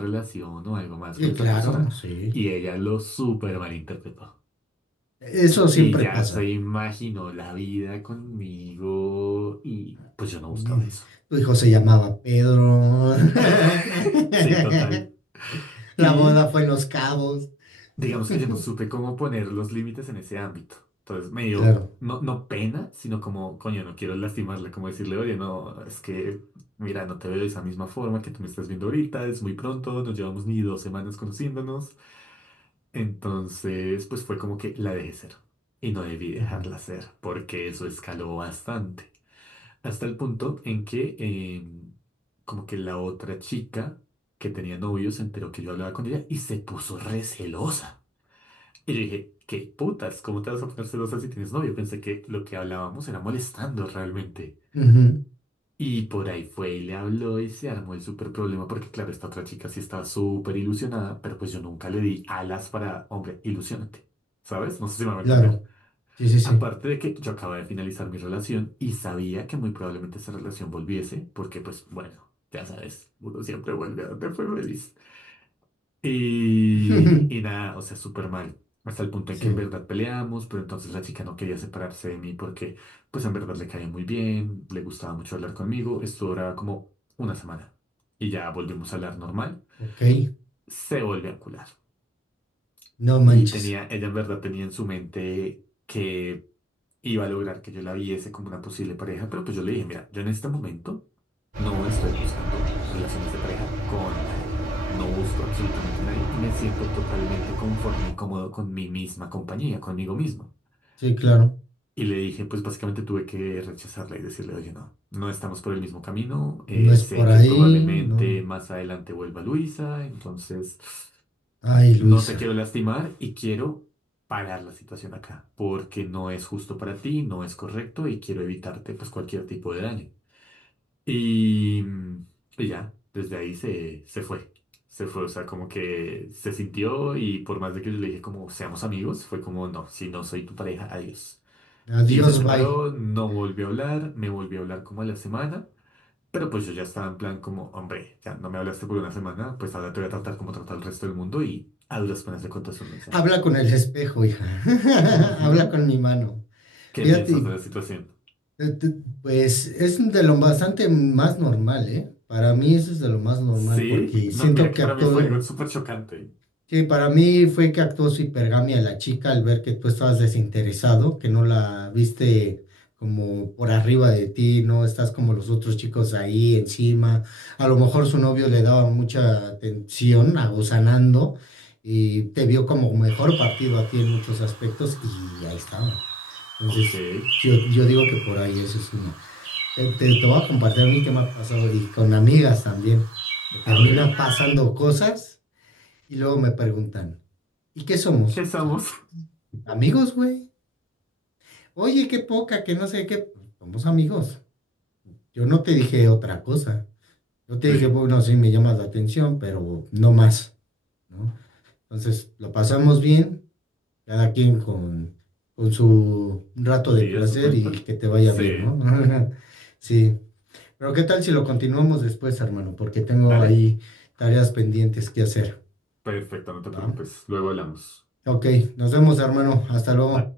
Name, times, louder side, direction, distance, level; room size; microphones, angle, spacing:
voice 1, 0.0-4.3 5.7-11.1 13.4-15.0 15.3-16.4 18.0-20.8 21.1-21.7 22.0-26.4 26.8-32.6 32.9-35.4 35.8-39.1 39.3-41.9 42.5-43.9 44.4-47.9 48.3-49.2 49.5-54.5 55.8-63.9 64.5-65.5 66.1-72.3 72.5-75.4 76.0-78.5 78.8-86.8 87.2-87.7 88.2-90.1 90.7-91.7 93.3-95.5 95.9-96.4 97.0-101.0 101.6-104.6 104.9-110.5 112.0-121.1 122.0-123.8 124.3-130.0 130.3-130.7 131.1-132.2 132.6-132.9 133.1-134.4 134.9-141.8 142.1-145.7 145.9-146.1 146.3-151.6 151.9-153.1 155.1-155.7 156.9-158.1 163.6-166.3 186.7-187.3 193.7-194.1 198.4-199.0 199.7-199.8 207.7-207.9 216.9-217.7 218.3-218.7 223.2-223.5 226.0-228.0 230.1-230.2, left 1 dB, 10° left, 0.4 m, -30 dB
voice 2, 1.2-2.3 5.2-6.4 10.5-10.9 11.3-15.0 15.5-15.6 16.0-17.4 17.7-18.6 21.5-21.8 36.4-36.6 54.7-55.2 65.2-65.5 66.2-66.6 76.9-77.2 79.4-79.6 90.0-90.3 93.0-93.7 102.2-102.3 111.0-111.5 116.7-118.4 121.6-122.3 141.9-142.7 153.1-156.4 156.8-157.4 158.6-165.4 166.7-172.5 173.0-186.0 186.6-186.9 187.4-193.0 193.7-195.3 196.1-197.1 197.8-198.4 199.7-200.4 201.8-204.3 205.4-206.8 207.5-210.5 211.1-211.3 211.9-213.4 214.1-215.1 215.6-219.3 219.5-220.1 220.8-223.7 224.2-225.5 226.7-227.0 228.3-230.2, equal, 65° left, 0.7 m, -19 dB
sound 1, 101.5-108.1, equal, 40° right, 1.3 m, -27 dB
sound 2, 183.1-194.5, right 5 dB, 85° right, 0.8 m, -30 dB
2.9 x 2.2 x 3.2 m
head